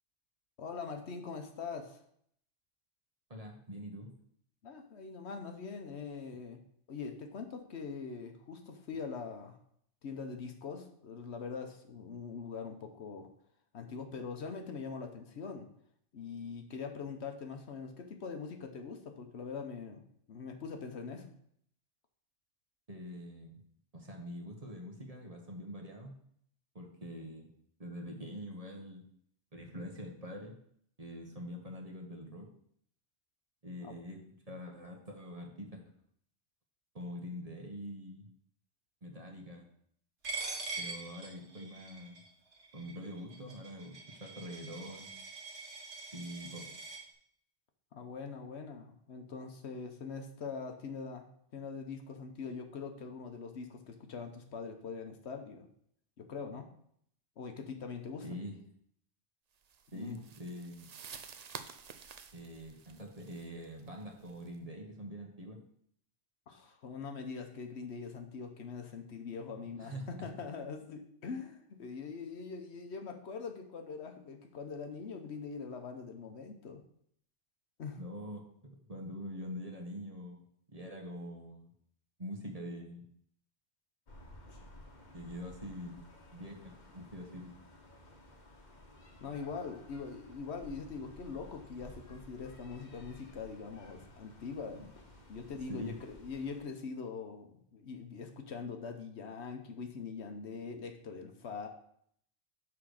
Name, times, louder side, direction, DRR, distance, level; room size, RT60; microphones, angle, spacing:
voice 1, 0.6-2.0 4.6-6.6 6.9-9.6 10.0-13.3 13.7-15.7 16.1-21.3 33.8-33.9 47.9-55.7 56.2-56.7 57.4-58.4 59.9-60.2 66.5-76.8 77.8-78.0 89.2-94.8 95.3-101.7, left 5 dB, 65° left, 5 dB, 1.1 m, -43 dB
voice 2, 3.3-4.1 22.9-23.6 23.9-26.1 26.7-27.5 27.8-29.0 29.5-30.6 31.0-32.5 33.6-35.8 36.9-38.3 39.0-39.7 40.8-42.2 42.7-45.1 46.1-46.7 58.2-58.6 59.9-60.8 62.3-65.6 69.8-70.1 78.0-78.4 78.9-81.7 82.2-83.0 85.1-86.0 86.3-87.5 95.2-95.3 95.7-96.0, equal, 30° right, 1 dB, 1.2 m, -44 dB
Coin (dropping), 40.2-47.0, right 3 dB, 70° right, 1.9 m, -43 dB
sound 1, 59.7-64.6, right 7 dB, 50° right, 0.5 m, -50 dB
sound 2, 84.1-96.6, left 1 dB, 40° left, 1.3 m, -55 dB
6.0 x 5.0 x 6.4 m, 0.67 s
omnidirectional pair, 1.2 m